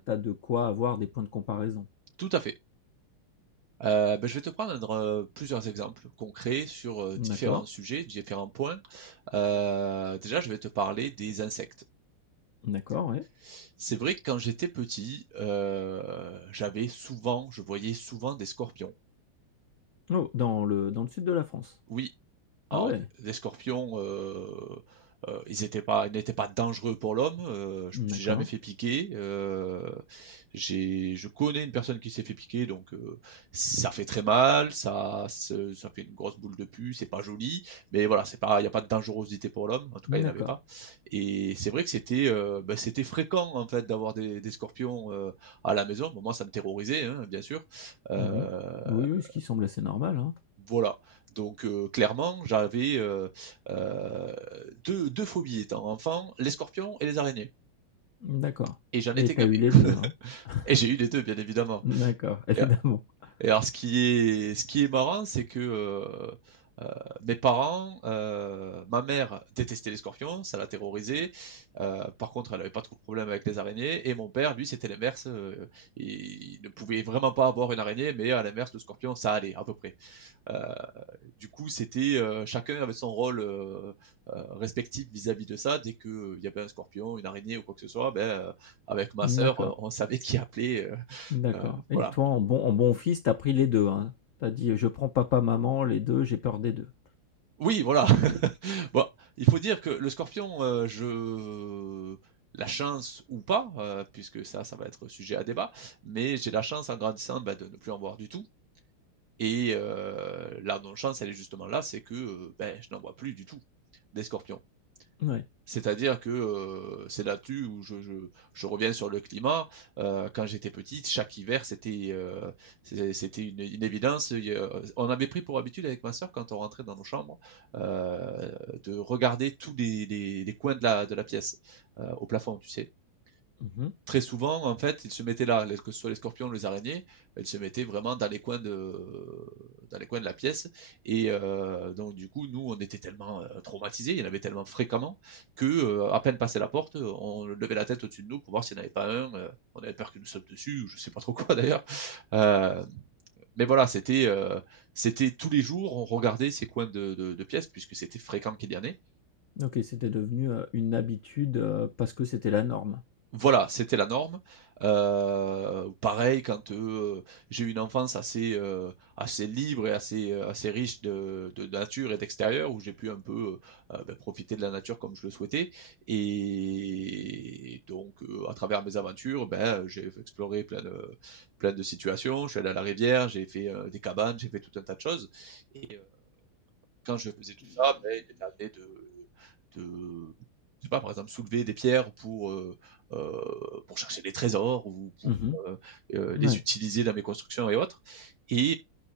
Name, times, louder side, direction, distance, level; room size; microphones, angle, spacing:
voice 1, 0.0-1.9 7.1-7.6 12.6-13.2 20.1-21.7 22.7-23.0 27.9-28.5 40.1-40.5 48.2-48.5 48.9-50.3 58.2-58.7 59.1-60.1 60.5-60.7 61.8-63.3 89.2-89.7 91.3-94.1 94.4-96.9 115.2-115.4 133.6-133.9 159.6-163.0 195.2-195.6 196.3-196.6, left 9 dB, 85° left, 0.7 m, -28 dB
voice 2, 2.2-2.5 3.8-5.9 6.2-11.7 13.4-18.9 21.9-22.1 22.7-22.9 23.2-49.1 50.7-57.5 58.9-60.0 60.2-62.1 62.6-62.7 63.4-72.7 73.1-81.0 81.6-92.1 97.6-102.2 102.5-108.5 109.4-113.6 114.1-114.6 115.7-132.9 134.1-153.0 153.6-158.9 163.3-180.1 180.4-186.0 187.1-190.3 190.9-198.7, right 8 dB, 70° right, 0.9 m, -31 dB
11.5 x 4.4 x 2.8 m
omnidirectional pair, 2.3 m